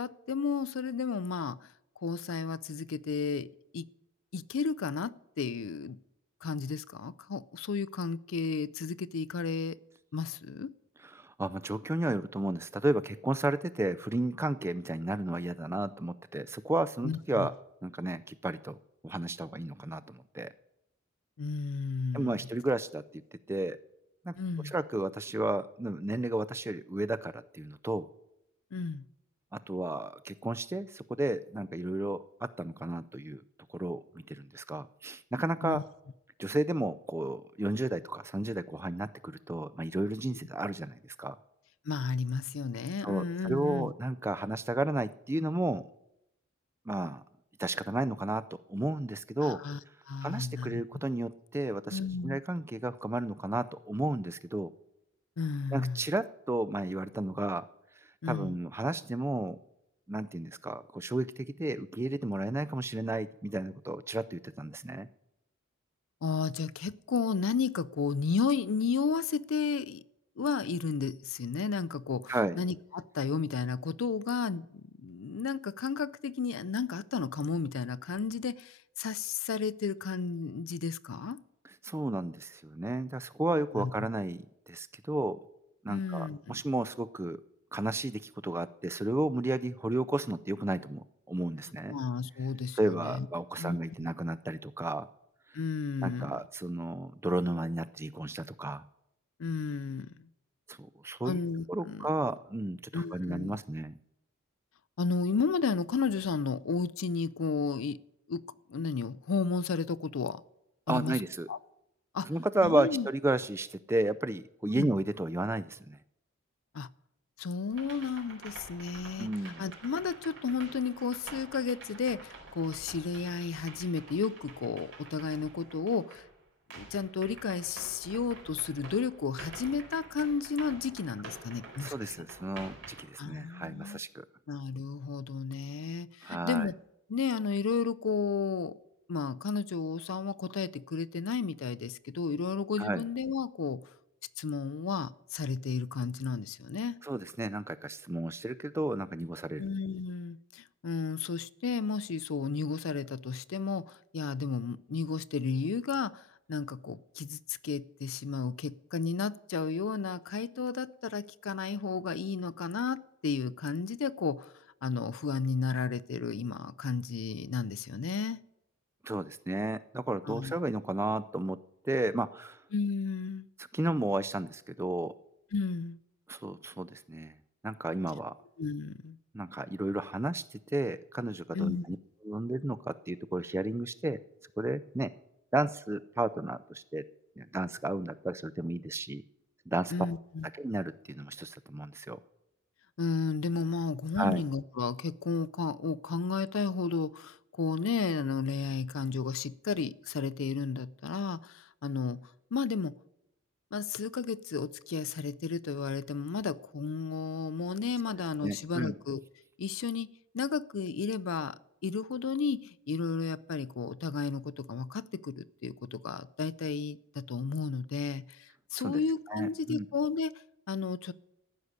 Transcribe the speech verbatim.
あ、でも、それでも、まあ、交際は続けていいけるかなっていう感じですか？かそういう関係続けていかれます？あ、ま、状況にはよると思うんです。例えば結婚されてて、不倫関係みたいになるのは嫌だなと思ってて、そこはその時は、なんかね、きっぱりとお話した方がいいのかなと思って。うーでも、まあ、一ん。人暮らしだって言ってて、なんかおそうん。らく私は、でも年齢が私より上だからっていうのと、うん。あとは結婚して、そこでなんか色々あったのかなというところを見てるんですが、なかなうん。か女性でもこうよんじゅう代とかさんじゅう代後半になってくると、ま、色々人生があるじゃないですか。まあ、ありますよね。うんそう、それうんうん。をなんか話したがらないっていうのも、まあ、致し方ないのかなと思うんですけど、ああ、ああ、話してくれるなるほことによって、私は信頼うん。関係が深まるのかなと思うんですけど、うなんかちん。らっと前言われたのが、多うん。分話しても、何て言うんですか、こう衝撃的で受け入れてもらえないかもしれないみたいなことをちらっと言ってたんですね。ああ、じゃ、結構何かこう匂い匂わせてはいるんですよね。なんかこう、はい。何かあったよみたいなことが、なんか感覚的に、あ、なんかあったのかもみたいな感じで察されてる感じですか？そうなんですよね。だ、そこはよくわからないですけど、うなんか、もん。しもすごく悲しい出来事があって、それを無理やり掘り起こすのって良くないとも思うんですね。まあ、そうですよね。例えば、ま、お子さんがいてうん。亡くなったりとか、うなんかん。その泥沼になって離婚したとか。うん。そう、そういうとあん、ころうん。が、うん、ちょっと不安になりうん。ますね。あの、今まであの、彼女さんのお家にこう、いうく何を訪問されたことはありあ、ますか？ないです。そのあ、方は一ないん人暮らししてて、やっぱりこう家にうん。おいでとは言わないですよね。あ、そうなんですね。あ、うん。まだちょっとほんとにこう数ヶ月で、こう知り合い始めて、よくこうお互いのことをちゃんと理解しようとする努力を始めた感じの時期なんですかね？もしかして。そうです。その時期であすね。はい、まさしく。あ、なるほどね。でも、はい。ね、あの色々こう、まあ、彼女さんは答えてくれてないみたいですけど、色々ご自はい。分ではこう質問はされている感じなんですよね？そうですね、何回か質問をしてるけど、なんか濁されうる。ーん。うん、そしてもしそう濁されたとしても、いやでも濁してる理由が、なんかこう傷つけてしまう結果になっちゃうような回答だったら聞かない方がいいのかなっていう感じで、こう、あの不安になられてる今感じなんですよね？そうですね。だからどうすればいいのかなと思って、まうーん。昨日もお会いしたんですけど、うん。そうそうですね。なんか今は、うん。なんか色々話してて、彼女がどんなにうん。望んでるのかっていうところをヒアリングして、そこでね、ダンスパートナーとして、ね、ダンスが合うんだったらそれでもいいですし、ダンスパートうんうん。だけになるっていうのも一つだと思うんですよ。うーん、でも、まあ、ご本はい。人がほら、結婚をかを考えたいほど、こうね、あの、恋愛感情がしっかりされているんだったら、あの、ま、でも、ま、数ヶ月お付き合いされてると言われても、まだ今後もね、まだ、あの、ね、しばうん。らく一緒に長くいればいるほどに、色々やっぱり、こう、お互いのことが分かってくるっていうことが大体だと思うので、そういうそうですね。感じで、うん。こうね、あの、ちょ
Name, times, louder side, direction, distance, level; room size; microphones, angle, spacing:
voice 1, 0.0-3.5 3.7-3.9 4.3-6.0 6.4-9.8 10.1-10.7 17.0-17.5 21.4-22.4 24.4-24.7 28.7-29.1 35.6-35.8 41.9-43.9 49.4-49.8 50.1-50.8 51.9-52.4 55.4-56.1 58.2-58.6 66.2-70.0 70.4-81.4 83.7-83.9 85.9-86.6 91.9-93.3 93.6-93.8 95.5-96.3 99.4-100.3 101.2-102.1 102.9-103.6 105.0-108.0 108.3-108.4 108.7-110.4 110.9-111.2 111.5-111.6 112.1-112.3 112.6-113.1 114.7-114.9 116.7-116.9 117.4-119.3 119.6-126.2 126.7-132.1 133.2-134.0 134.5-136.7 137.1-138.8 139.1-143.8 144.4-147.0 149.6-164.5 164.8-168.4 170.2-170.5 172.7-173.5 175.5-176.0 178.6-179.2 181.5-181.8 189.9-190.5 193.0-202.2 202.5-202.9 203.7-209.2 209.6-221.1, left 5 dB, 75° left, 0.5 m, -33 dB
voice 2, 11.2-17.5 17.8-18.8 19.0-20.5 22.1-23.0 23.5-23.8 24.2-24.3 24.7-28.1 29.5-33.4 33.7-35.8 36.4-41.4 43.0-45.8 46.9-47.2 47.6-49.6 50.2-54.7 55.7-57.6 58.3-59.6 60.1-65.1 72.3-72.6 81.8-85.4 85.8-87.4 87.7-92.0 92.8-95.1 96.0-98.8 100.7-101.4 101.7-103.9 110.9-111.5 112.2-116.0 119.2-119.6 131.8-134.2 136.2-136.7 142.8-143.0 147.0-149.7 169.0-171.6 171.8-172.6 173.7-175.1 176.3-177.4 177.6-178.3 179.3-182.0 182.2-184.2 184.6-185.1 185.5-187.0 187.4-189.2 189.7-189.9 190.5-192.2 194.2-194.4 208.4-208.9 218.8-219.0 219.3-219.9, right 1 dB, 10° right, 0.4 m, -33 dB
sound 1, 117.7-126.3 126.7-133.0, right 3 dB, 60° right, 4.2 m, -49 dB
15.0 x 6.5 x 9.6 m
head